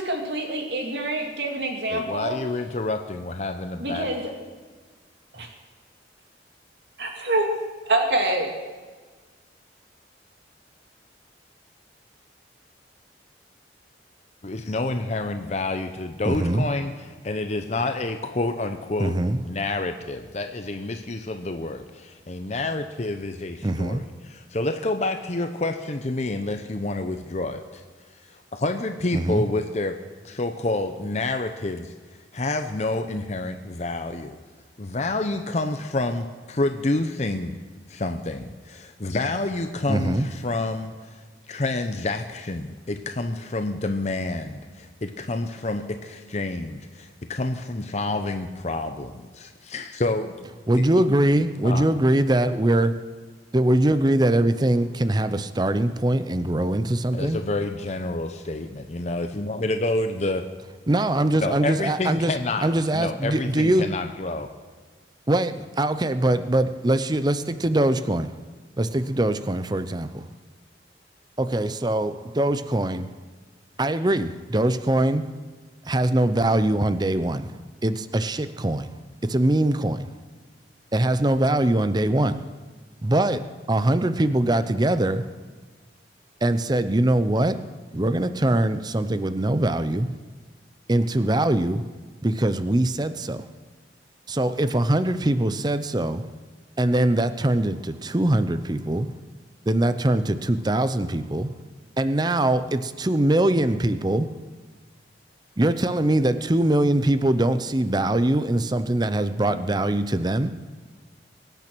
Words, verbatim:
Completely ignorant. Give an example. Why are you interrupting? We're having a because. Okay. There is no inherent value to Dogecoin, mm-hmm. and it is not a quote-unquote mm-hmm. narrative. That is a misuse of the word. A narrative is a story. Mm-hmm. So let's go back to your question to me, unless you want to withdraw it. A hundred people mm-hmm. with their so-called narratives have no inherent value. Value comes from producing something. Value comes mm-hmm. from transaction. It comes from demand. It comes from exchange. It comes from solving problems. So, would you agree? Would you agree that we're? That would you agree that everything can have a starting point and grow into something? That's a very general statement. You know, if you want me to go to the no, I'm just, no, I'm just, I'm just, cannot, I'm just asking. No, everything do you cannot grow? Wait, okay, but but let's you let's stick to Dogecoin. Let's stick to Dogecoin, for example. Okay, so Dogecoin, I agree. Dogecoin has no value on day one. It's a shit coin. It's a meme coin. It has no value on day one. But a hundred people got together and said, you know what? We're going to turn something with no value into value because we said so. So if a hundred people said so, and then that turned into two hundred people, then that turned to two thousand people, and now it's two million people, you're telling me that two million people don't see value in something that has brought value to them?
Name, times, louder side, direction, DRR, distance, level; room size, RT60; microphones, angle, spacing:
voice 1, 0.0-2.4 3.8-4.3 5.3-5.5 7.0-7.5 7.9-8.4, right 2 dB, 70° right, 3 dB, 2.3 m, -26 dB
voice 2, 1.9-4.1 14.4-19.2 19.4-27.8 28.3-30.0 30.2-31.9 32.3-34.4 34.8-37.5 37.9-50.3 50.7-50.8 51.6-51.9 57.1-60.4 61.4-64.5, left 2 dB, 40° left, 7 dB, 0.7 m, -28 dB
voice 3, 16.3-16.7 19.0-19.4 23.6-24.0 29.1-29.4 39.9-40.3 50.7-52.9 53.5-57.4 60.9-62.3 62.6-63.9 65.3-68.3 68.8-70.2 71.4-73.1 73.8-75.2 75.9-77.5 77.8-78.9 79.2-80.1 80.9-82.4 83.0-83.4 83.7-85.2 86.4-87.6 87.9-90.1 90.9-91.8 92.2-93.5 94.3-96.2 96.8-99.1 99.7-101.5 102.0-104.3 105.6-110.5, right 1 dB, 25° right, 12 dB, 0.6 m, -22 dB
23.0 x 9.2 x 6.2 m, 1.5 s
head